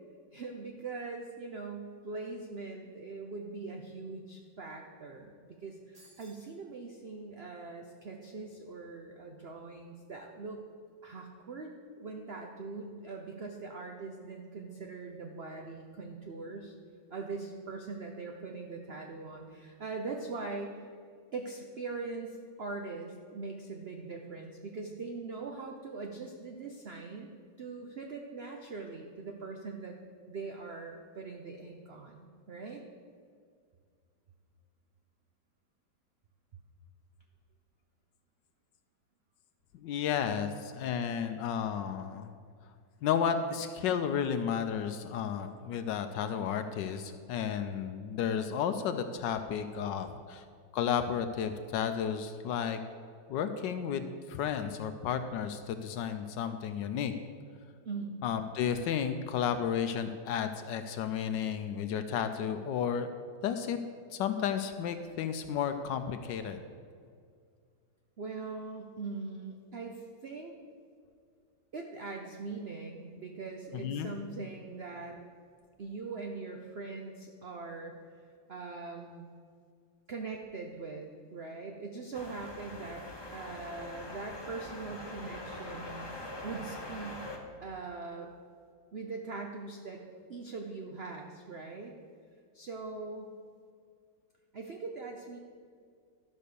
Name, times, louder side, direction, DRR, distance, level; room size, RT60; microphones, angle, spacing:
voice 1, 0.3-5.3 5.6-10.6 11.0-16.7 17.1-20.9 21.3-30.0 30.3-32.8 57.8-58.2 68.2-70.5 71.7-75.2 75.8-77.9 78.5-79.3 80.1-83.0 83.3-86.1 86.4-87.2 87.6-88.3 88.9-90.0 90.3-91.9 92.5-93.3 94.5-95.4, right 4 dB, 60° right, 2 dB, 0.6 m, -41 dB
sound 1, 5.9-6.6, right 2 dB, 35° right, 3.0 m, -59 dB
voice 2, 39.7-42.4 43.0-50.4 50.7-52.8 53.3-57.1 58.2-63.1 63.4-63.8 64.1-66.6 73.7-74.1, left 8 dB, 75° left, 8 dB, 1.2 m, -32 dB
sound 2, 82.1-87.4, left 1 dB, 30° left, 0.4 m, -43 dB
12.5 x 5.3 x 6.8 m, 2.1 s
omnidirectional pair, 2.0 m